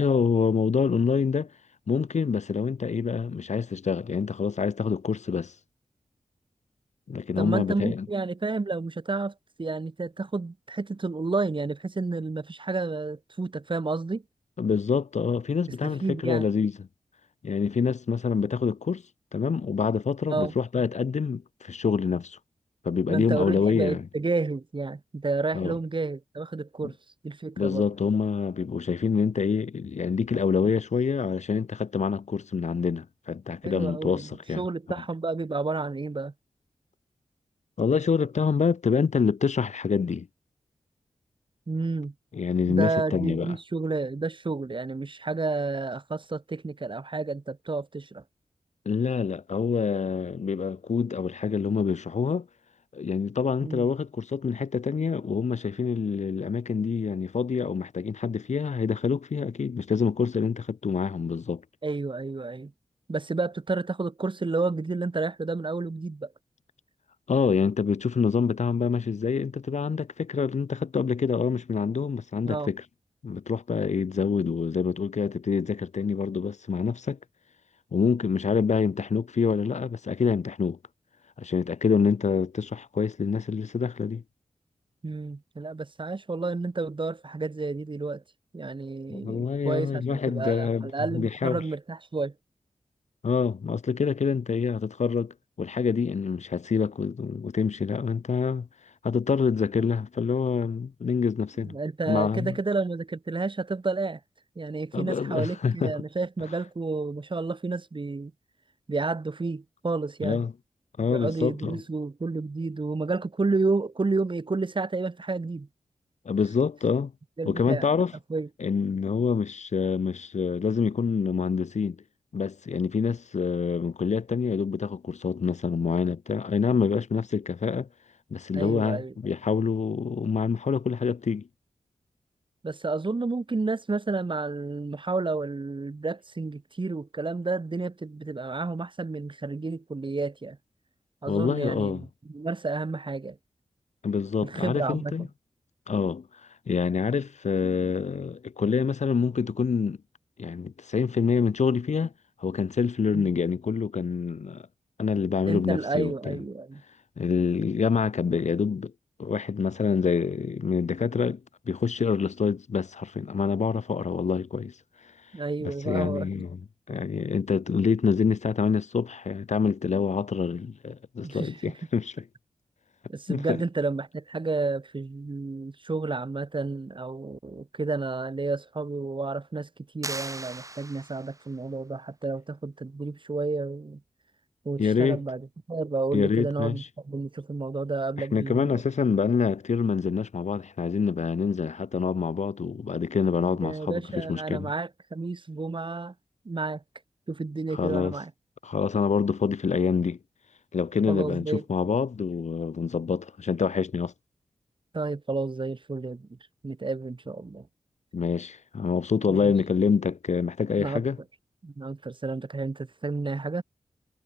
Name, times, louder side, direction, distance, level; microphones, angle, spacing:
voice 1, 0.0-1.5 1.9-5.5 7.1-8.1 14.6-16.7 17.4-19.0 19.3-22.4 22.8-24.0 25.5-25.7 26.8-26.9 27.6-34.6 37.8-40.3 42.3-43.6 48.9-52.5 52.9-61.6 67.3-72.8 73.2-77.2 77.9-80.8 81.4-84.2 89.1-91.6 93.2-98.7 99.0-101.8 102.1-102.6 104.9-105.9 110.2-110.5 111.0-111.8 116.2-117.1 117.5-118.1 118.6-122.0 122.3-127.9 128.3-131.5 141.3-142.0 144.0-145.3 145.9-146.2 146.7-150.0 150.4-152.1 152.4-154.6 155.0-156.4 157.2-158.9 159.2-161.4 161.7-164.7 165.6-166.6 166.9-172.2 173.3-173.6 184.8-185.2 186.1-186.9 188.2-194.7 197.7-198.1 198.6-200.2 200.7-204.1 208.1-211.2, left 6 dB, 75° left, 4.3 m, -26 dB
voice 2, 7.4-9.3 9.6-14.2 15.7-16.5 20.3-20.5 23.1-27.0 27.2-27.9 33.6-34.3 34.6-36.3 41.7-42.1 42.7-48.2 53.6-53.9 61.8-62.7 63.1-66.3 72.5-72.7 85.0-88.2 88.5-92.3 101.6-104.2 104.6-108.3 108.9-110.5 111.0-115.7 117.4-117.9 118.3-118.5 128.5-129.1 132.6-140.6 141.2-143.4 144.4-145.3 153.1-153.3 155.4-156.8 165.3-166.3 171.2-171.5 173.1-179.7 179.9-184.0 184.7-185.4 185.7-188.8 193.4-196.1 196.5-196.8 197.3-198.3 201.1-201.6 204.9-206.3 206.6-207.7 209.3-209.5 210.8-211.0 211.6-213.6, right 3 dB, 45° right, 3.7 m, -30 dB
sound 1, 180.0-181.5, right 2 dB, 30° right, 2.7 m, -38 dB
cardioid pair, 60°, 12 cm